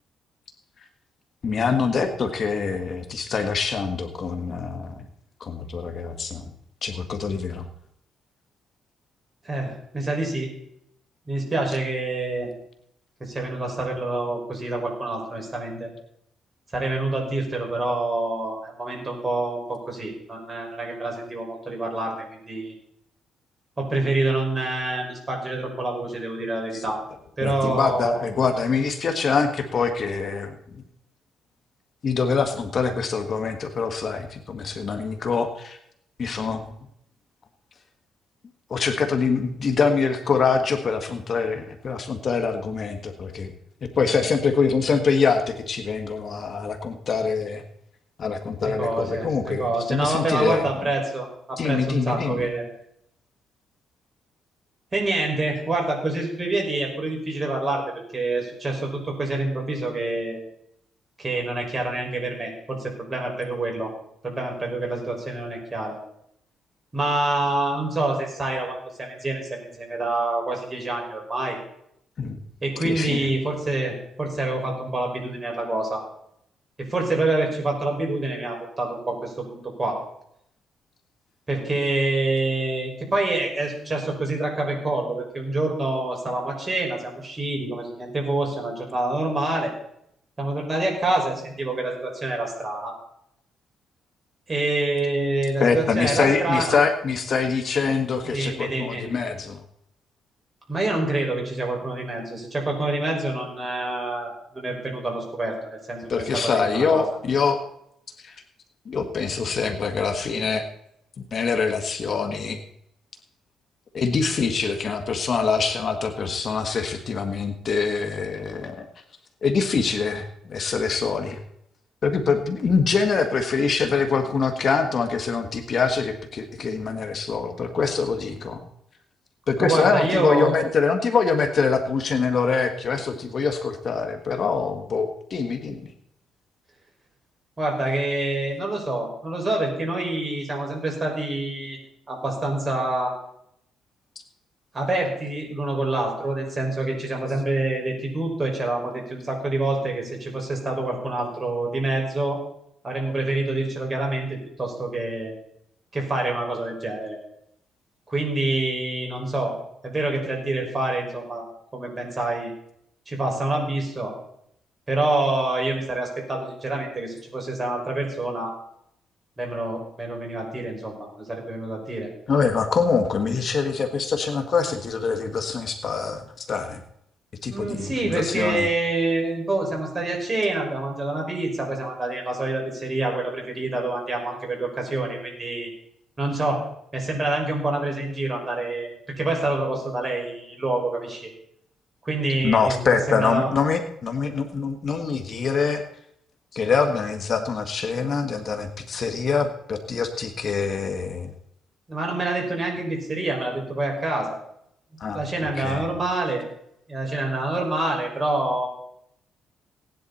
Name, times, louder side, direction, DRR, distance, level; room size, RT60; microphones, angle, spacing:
voice 1, 1.4-4.9 5.4-6.5 6.8-7.7 26.7-26.8 27.4-30.6 32.0-35.8 36.2-36.7 38.7-43.5 43.8-47.6 48.2-50.7 51.6-52.5 72.2-72.4 72.8-73.3 95.6-99.6 106.1-107.6 108.2-108.3 108.8-110.6 111.3-112.6 113.9-118.9 119.4-121.4 122.0-128.6 129.5-135.9 172.3-176.8 177.4-178.7 192.4-195.8 196.5-201.3 205.0-205.2 205.5-205.9, left 5 dB, 50° left, 6 dB, 1.5 m, -24 dB
voice 2, 9.4-10.5 11.3-12.5 13.2-15.9 16.7-22.7 23.8-27.0 27.4-28.2 48.6-52.6 54.9-60.4 61.2-63.9 64.2-66.0 66.9-71.6 72.6-76.0 76.8-80.0 81.5-89.7 90.4-92.9 94.5-96.8 98.3-99.1 100.7-107.0 129.6-130.5 137.6-141.8 142.1-143.1 144.7-152.4 152.8-155.3 155.9-157.2 158.1-159.6 159.8-161.4 161.7-162.5 163.1-164.1 164.9-168.5 169.4-172.1 177.5-185.7 186.2-186.6 186.9-191.2 192.0-193.5 201.9-204.4 205.1-206.4 206.9-208.7, right 2 dB, 25° right, 0 dB, 5.7 m, -27 dB
17.5 x 10.5 x 4.2 m, 0.74 s
cardioid pair, 90°, 0 cm